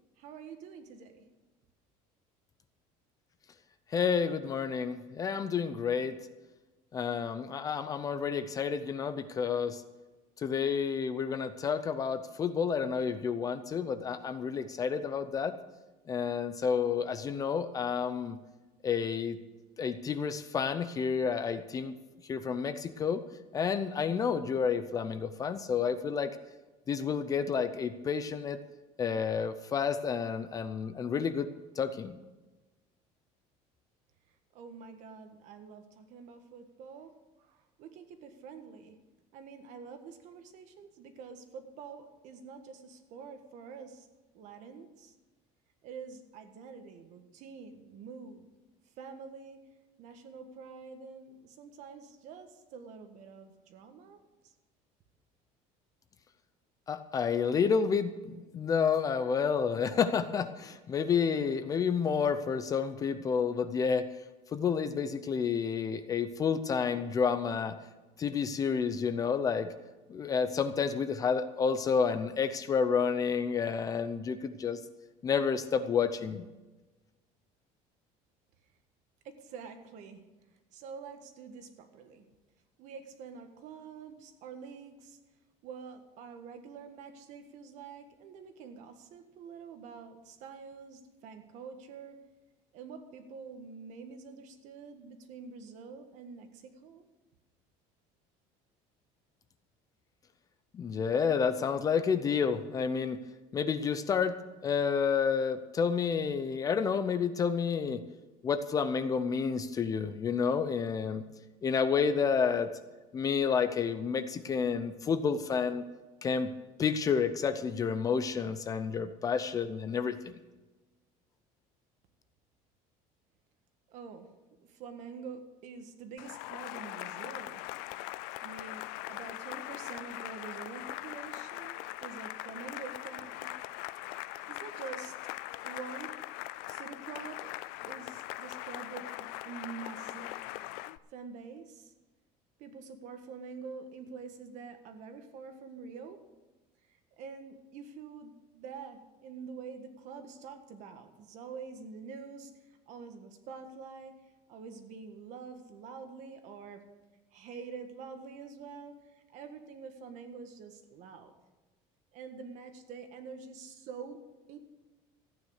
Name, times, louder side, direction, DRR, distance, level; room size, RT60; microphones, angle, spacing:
voice 1, 0.2-1.2 34.5-37.1 37.4-39.0 39.3-44.1 44.3-45.1 45.8-48.5 49.0-49.6 50.0-54.2 79.2-80.2 80.7-82.2 82.8-85.2 85.6-92.2 92.7-97.0 123.9-124.3 124.7-127.6 128.4-133.5 134.4-135.1 135.6-136.1 136.7-137.5 137.9-139.1 139.4-140.4 141.1-141.9 142.6-146.2 147.2-152.5 152.9-154.1 154.5-156.9 157.3-159.0 159.3-161.3 162.1-164.2 164.5-164.6, right 5 dB, 55° right, 7 dB, 1.6 m, -46 dB
voice 2, 3.9-6.2 6.9-9.8 10.4-15.6 16.1-18.4 18.8-19.4 19.8-21.9 22.3-23.2 23.5-26.4 26.9-28.6 29.0-31.5 31.8-32.2 56.9-64.1 64.5-67.8 68.2-69.7 70.1-74.8 75.2-76.4 100.7-103.2 103.5-104.4 104.6-108.0 108.4-111.2 111.6-112.7 113.1-115.8 116.2-116.5 116.8-120.3, left 6 dB, 25° left, 11 dB, 0.6 m, -30 dB
Cheering / Applause, 126.2-141.0, left 18 dB, 80° left, 0.5 m, -41 dB
14.5 x 9.6 x 6.5 m, 1.2 s
cardioid pair, 165°, 15 cm